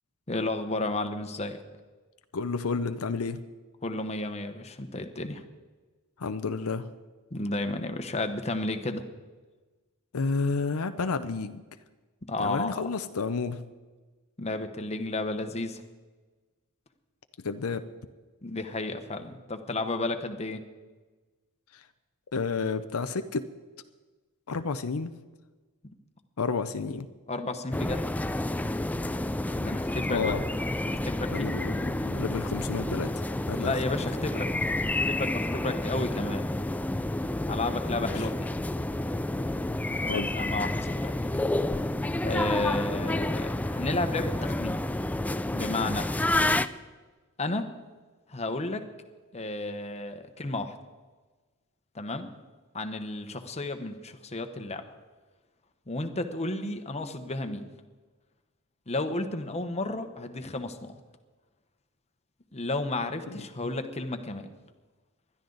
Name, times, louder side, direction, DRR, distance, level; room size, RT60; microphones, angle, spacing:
voice 1, 0.3-1.6 3.8-5.4 7.3-9.0 12.3-12.7 14.4-15.8 18.4-20.6 27.3-28.0 29.6-30.3 30.9-31.5 33.6-34.7 35.1-36.4 37.5-38.5 40.0-41.5 42.2-44.8 45.5-46.1 47.4-47.6 48.3-48.8 49.3-50.8 51.9-52.3 52.7-54.8 55.9-57.7 58.9-60.9 62.5-64.5, left 2 dB, 30° left, 7 dB, 1.1 m, -32 dB
voice 2, 2.3-3.4 6.2-6.9 10.1-11.6 12.4-13.7 17.4-17.8 22.3-23.5 24.5-25.1 26.4-27.1 30.1-30.4 31.3-33.7 38.0-38.3 40.1-40.3, left 4 dB, 75° left, 9 dB, 0.6 m, -30 dB
sound 1, 27.7-46.7, left 1 dB, 5° left, 0.3 m, -29 dB
20.5 x 12.0 x 4.0 m, 1.3 s
head